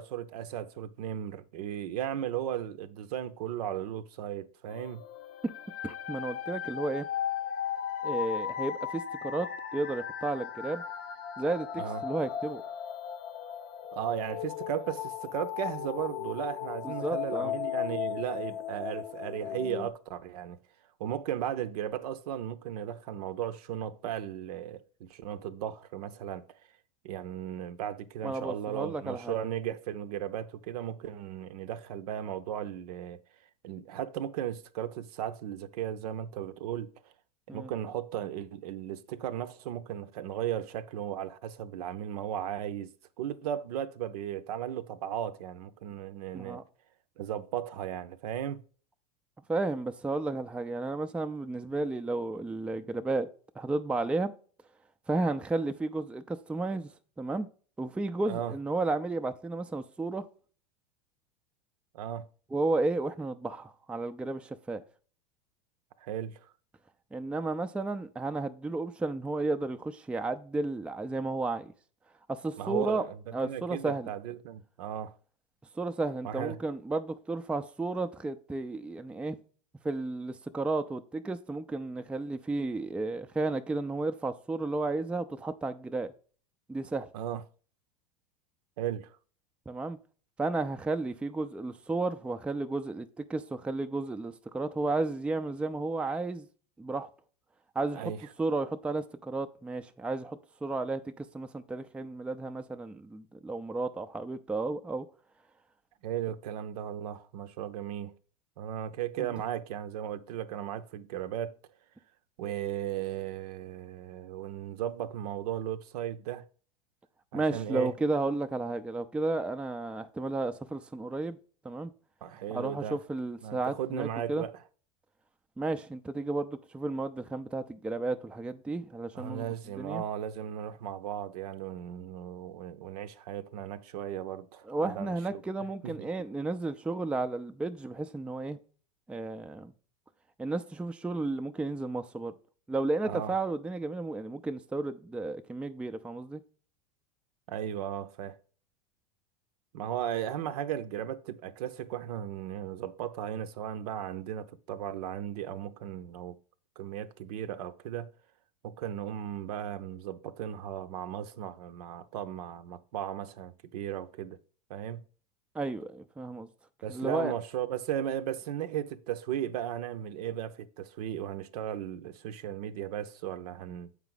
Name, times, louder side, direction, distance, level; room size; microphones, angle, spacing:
voice 1, 0.0-5.0 11.8-12.0 13.9-20.6 21.0-26.4 27.0-33.2 33.6-37.1 37.5-46.6 47.2-48.6 58.3-58.5 61.9-62.3 66.0-66.5 72.6-73.2 73.4-75.1 76.2-76.6 87.1-87.4 88.8-89.2 97.9-98.2 106.0-108.1 108.6-111.6 112.4-116.5 117.3-117.9 122.2-123.0 123.4-124.5 129.1-135.4 135.8-136.1 143.0-143.3 147.5-148.4 149.7-156.4 156.8-158.1 158.6-164.4 164.7-165.0 166.8-173.9, right 10 dB, 65° right, 0.6 m, -36 dB
sound 1, 4.7-19.9, left 9 dB, 40° left, 0.7 m, -36 dB
voice 2, 5.8-7.1 8.0-10.8 11.4-12.6 16.8-17.5 28.2-29.3 37.5-37.7 46.3-46.6 49.5-53.3 53.6-54.3 55.1-56.9 57.2-57.5 57.8-60.3 62.5-64.8 67.1-71.7 72.3-73.0 73.3-74.1 75.8-79.4 79.8-86.1 86.7-87.1 89.7-90.0 90.4-96.5 96.8-97.1 97.8-98.1 98.4-105.1 109.2-109.3 117.3-121.4 121.6-121.9 122.5-124.4 125.6-130.0 134.7-138.6 139.1-139.7 140.4-142.3 142.7-146.4 165.5-166.5 166.9-167.3, right 3 dB, 5° right, 0.4 m, -33 dB
7.3 x 4.7 x 3.8 m
hypercardioid pair, 100°, 21 cm